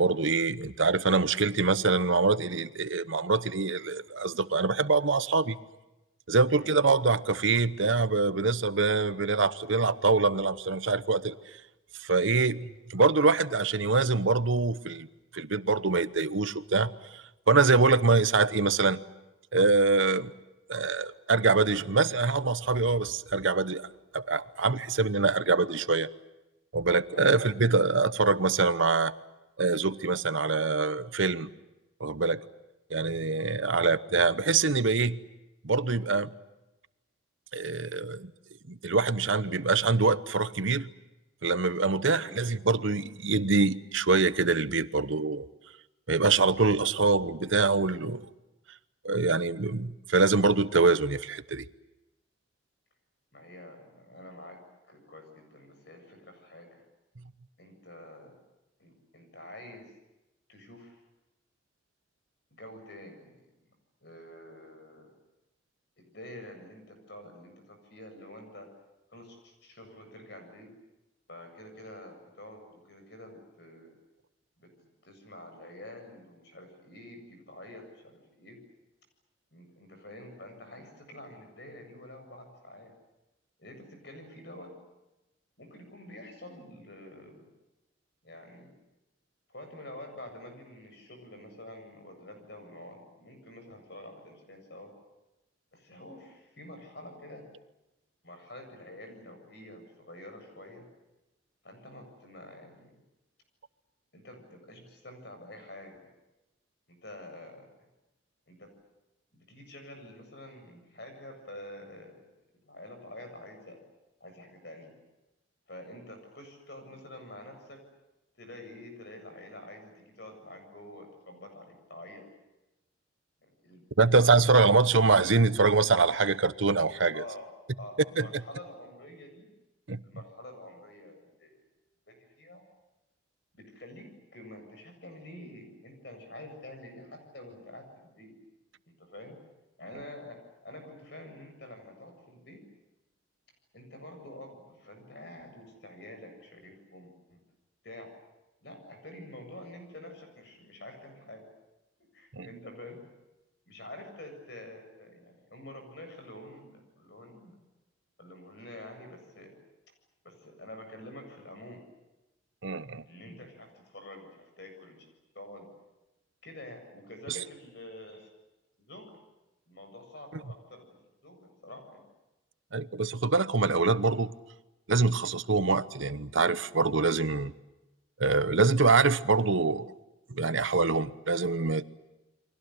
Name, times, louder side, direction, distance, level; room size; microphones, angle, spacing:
voice 1, 0.0-5.6 6.3-11.3 12.0-15.1 15.3-19.0 19.5-20.3 20.7-23.9 24.1-26.1 26.7-29.1 29.6-31.5 32.0-32.4 32.9-35.2 35.6-36.3 37.5-38.3 38.7-40.9 41.4-45.5 46.1-48.2 49.0-51.6 124.0-127.2 128.2-128.3 129.9-130.0 152.4-152.5 162.6-163.0 167.3-167.4 172.7-174.3 174.9-177.5 178.2-179.9 180.3-181.8, right 4 dB, 80° right, 1.0 m, -24 dB
voice 2, 6.4-6.8 27.1-27.4 42.1-42.5 53.3-56.9 57.6-58.4 58.8-59.9 60.5-61.0 62.5-63.5 64.0-65.1 66.0-68.7 69.1-70.7 71.3-73.9 74.6-74.7 75.0-78.6 79.5-82.9 83.6-84.8 85.6-87.5 88.2-88.7 89.5-94.9 95.7-97.5 98.2-100.9 101.6-103.0 104.1-106.1 106.9-107.7 108.5-108.7 109.3-112.2 112.5-113.8 114.2-114.9 115.7-117.8 118.4-122.3 123.4-125.1 126.1-126.2 127.1-129.5 130.0-131.5 132.1-132.6 133.5-138.4 138.9-139.4 139.8-142.6 143.7-147.4 147.8-148.1 148.6-151.4 152.1-153.1 153.7-157.6 158.2-159.5 160.2-161.9 163.1-165.1 165.3-165.7 166.4-168.3 168.8-169.2 169.7-172.0, left 1 dB, 55° left, 7.9 m, -47 dB
29.5 x 23.5 x 8.1 m
head